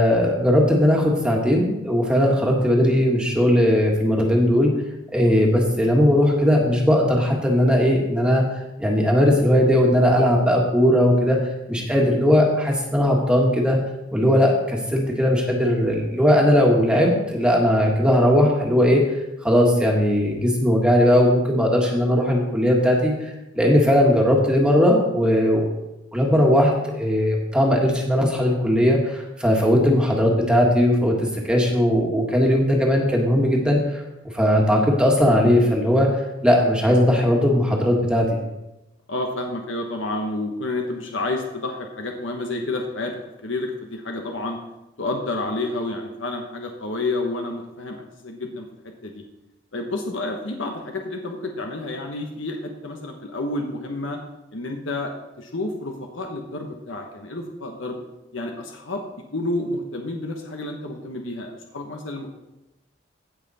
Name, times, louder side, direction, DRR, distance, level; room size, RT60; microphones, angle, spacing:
voice 1, 0.0-4.7 5.1-8.4 8.8-11.4 11.7-13.8 14.1-19.0 19.4-25.6 26.1-31.1 31.5-34.0 34.3-36.1 36.4-38.4, equal, 5° right, -1 dB, 1.6 m, -18 dB
voice 2, 39.1-43.1 43.4-44.6 45.0-49.2 49.7-54.2 54.5-58.0 58.3-59.0 59.3-62.3, left 2 dB, 85° left, 2 dB, 1.2 m, -30 dB
16.5 x 5.7 x 4.2 m, 0.96 s
head